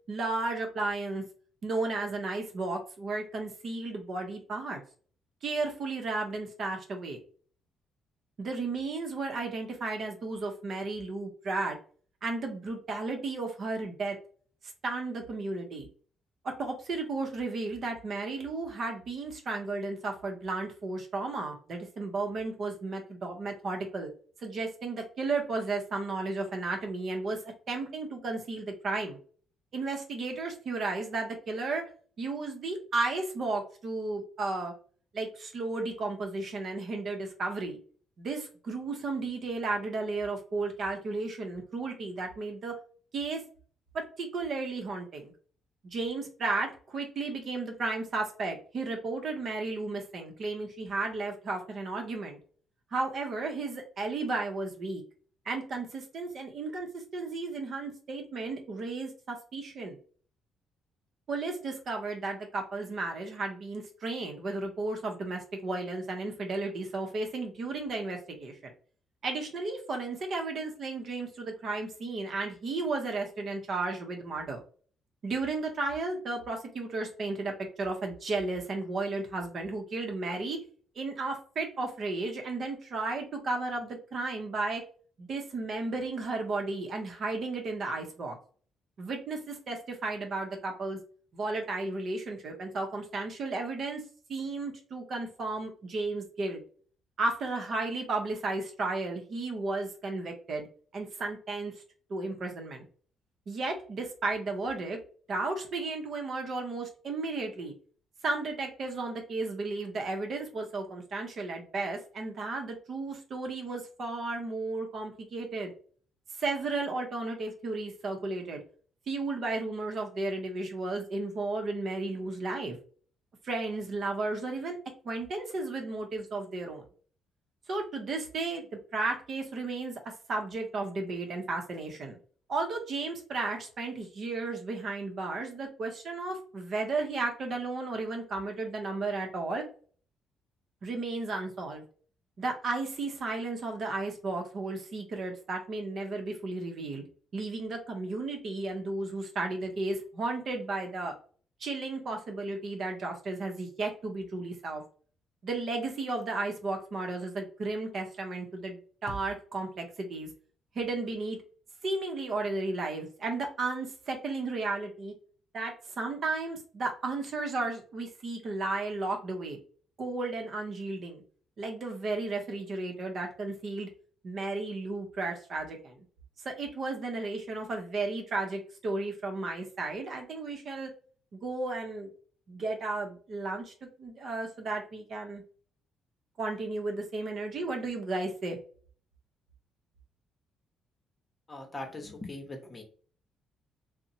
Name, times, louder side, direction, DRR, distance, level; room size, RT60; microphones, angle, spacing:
voice 1, 0.1-1.3 1.6-4.8 5.4-7.2 8.4-11.8 12.2-14.2 14.8-15.9 16.4-24.1 24.4-29.2 29.7-31.8 32.2-34.7 35.1-37.8 38.2-42.8 43.1-43.4 43.9-45.3 45.9-52.4 52.9-55.0 55.4-60.0 61.3-68.7 69.2-74.6 75.2-80.6 80.9-84.8 85.2-88.4 89.0-91.0 91.3-94.0 94.3-96.6 97.2-100.7 100.9-101.7 102.1-102.8 103.5-105.0 105.3-107.7 108.2-115.7 116.4-118.6 119.1-122.8 123.4-124.8 125.0-126.8 127.7-130.0 130.3-132.2 132.5-139.6 140.8-141.8 142.4-147.0 147.3-151.1 151.6-154.8 155.4-160.3 160.7-161.4 161.8-165.1 165.5-169.6 170.0-171.2 171.6-173.9 174.2-176.0 176.4-180.9 181.3-182.1 182.5-185.4 186.4-188.6, right 3 dB, 55° right, 3 dB, 0.7 m, -34 dB
voice 2, 191.5-192.8, left 2 dB, 25° left, 3 dB, 0.9 m, -41 dB
2.7 x 2.1 x 2.7 m, 0.43 s
cardioid pair, 90°, 0 cm